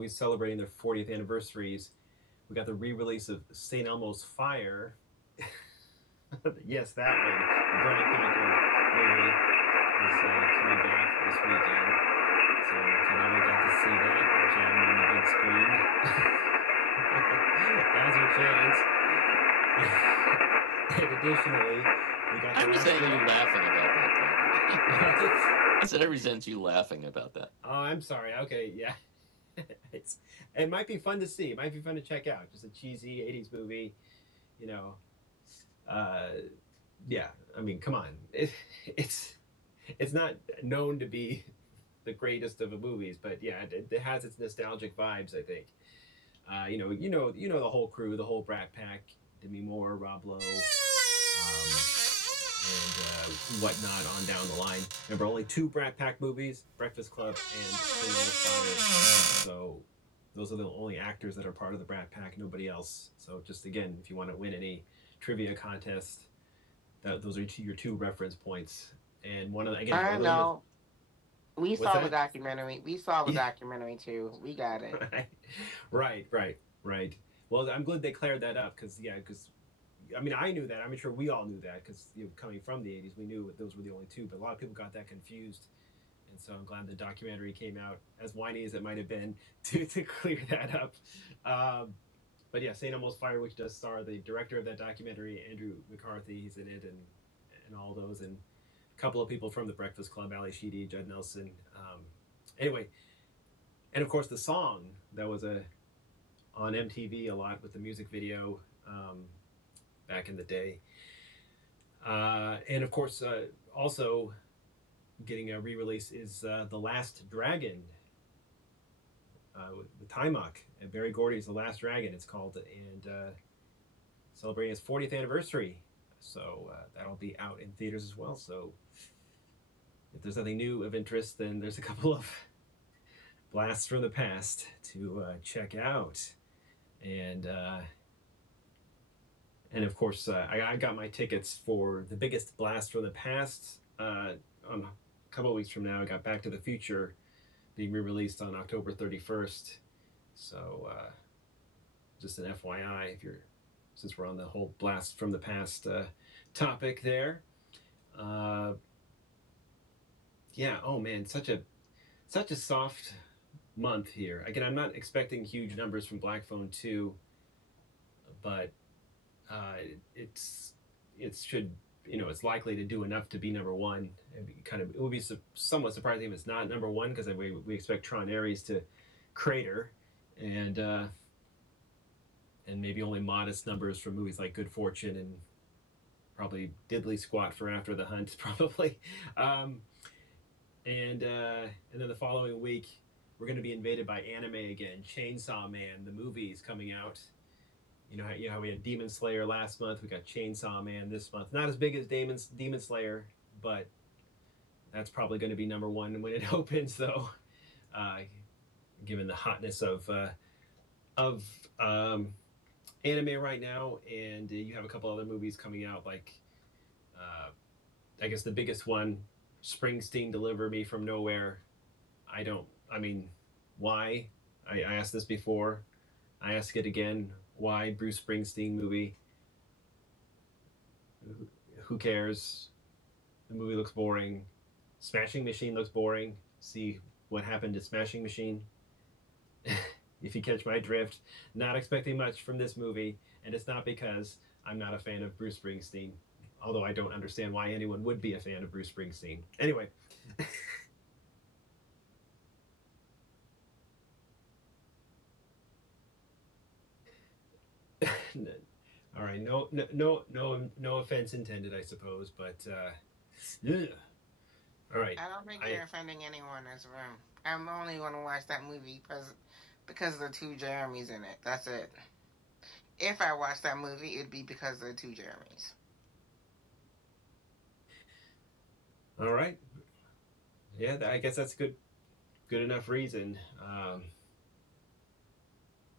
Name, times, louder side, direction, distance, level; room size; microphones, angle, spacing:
voice 1, 0.0-1.9 2.5-4.9 5.4-5.9 6.4-8.6 8.9-9.3 10.0-12.0 12.7-16.5 17.1-18.8 19.1-19.2 19.7-20.4 20.9-23.1 24.9-25.5 27.6-29.0 29.9-30.0 30.3-33.9 34.6-35.0 35.5-36.6 37.0-39.4 39.8-41.4 42.1-46.2 46.5-49.0 49.4-50.6 51.3-51.9 52.6-58.8 59.4-59.8 60.3-64.8 65.2-66.2 67.0-69.0 69.2-70.4 71.8-72.1 73.2-73.4 74.9-76.5 76.8-77.2 77.5-79.4 80.0-85.6 86.3-92.0 92.5-97.1 97.6-98.4 99.0-102.1 102.6-102.9 103.9-105.7 106.5-109.3 110.1-111.4 112.0-114.4 115.2-117.9 119.5-123.4 124.4-125.8 126.2-129.1 130.2-132.5 133.1-136.3 137.0-137.9 139.7-144.9 145.3-147.1 147.8-149.8 150.4-151.2 152.2-153.4 154.0-157.4 158.1-158.8 160.5-161.6 162.3-163.3 163.8-167.1 168.3-168.7 169.5-170.7 171.1-171.7 172.0-178.8 179.4-179.9 180.4-181.1 182.7-185.4 186.4-189.8 190.1-190.2 190.8-193.0 193.4-197.3 198.1-203.3 203.6-203.9 204.9-207.4 207.6-208.4 209.0-210.3 211.2-212.3 213.0-216.4 217.1-217.5 218.2-219.2 219.6-221.6 222.3-223.3 223.8-224.3 224.7-225.8 226.4-229.1 231.2-232.7 233.5-234.4 235.0-236.4 236.6-237.0 237.3-238.6 239.6-243.1 243.4-244.3 244.6-246.2 246.6-250.9 258.0-258.6 259.1-263.0 263.3-264.1 264.9-265.2 265.6-265.8 277.9-278.3 279.2-279.8 280.7-281.7 282.5-284.1, equal, 45° left, 0.8 m, -36 dB
sound 1, 7.0-25.9, left 8 dB, 75° left, 0.4 m, -26 dB
voice 2, 22.5-25.0 25.8-27.5, right 6 dB, 85° right, 0.5 m, -31 dB
sound 2, 50.4-55.2 57.2-59.4, right 6 dB, 60° right, 0.8 m, -30 dB
voice 3, 69.6-70.6 71.6-74.9 265.2-267.2 267.4-272.1 272.6-275.7, equal, 5° right, 0.4 m, -36 dB
2.4 x 2.2 x 2.5 m
head